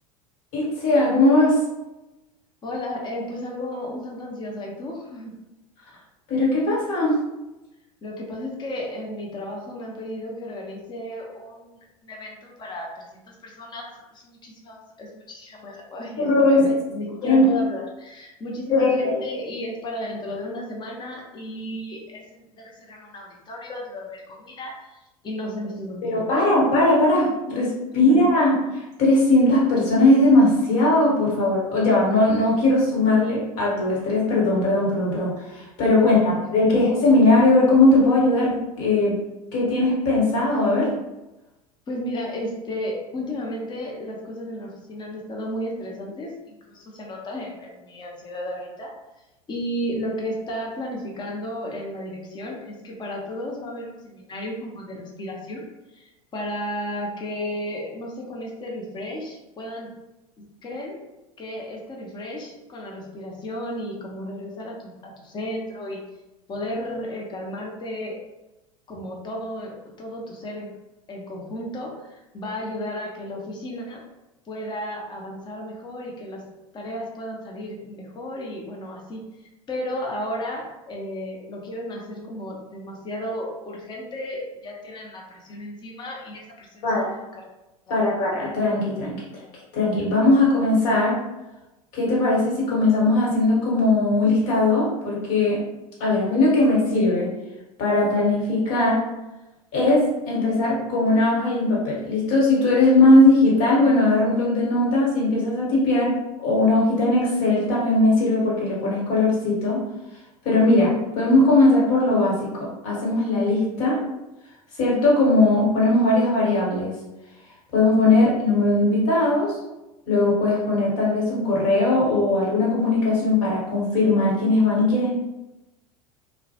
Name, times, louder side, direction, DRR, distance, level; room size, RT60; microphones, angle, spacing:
voice 1, 0.5-1.6 6.3-7.2 16.2-16.6 17.2-17.5 18.7-19.1 26.0-39.2 39.5-40.9 86.8-87.2 87.9-89.2 89.7-91.2 91.9-95.6 96.0-97.3 97.8-99.0 99.7-106.1 106.4-109.8 110.4-114.0 114.8-116.9 117.7-119.6 120.1-125.1, left 2 dB, 60° left, -5 dB, 1.1 m, -19 dB
voice 2, 2.6-5.3 8.0-26.2 28.1-28.3 36.0-36.1 36.7-36.8 41.9-48.9 49.5-59.9 60.4-61.0 61.4-66.0 66.5-68.2 68.9-70.7 71.1-74.0 74.5-76.4 76.7-79.2 79.7-87.2 87.9-88.0, left 1 dB, 25° left, -1 dB, 0.6 m, -34 dB
2.2 x 2.0 x 2.8 m, 1.0 s
hypercardioid pair, 85°, 19 cm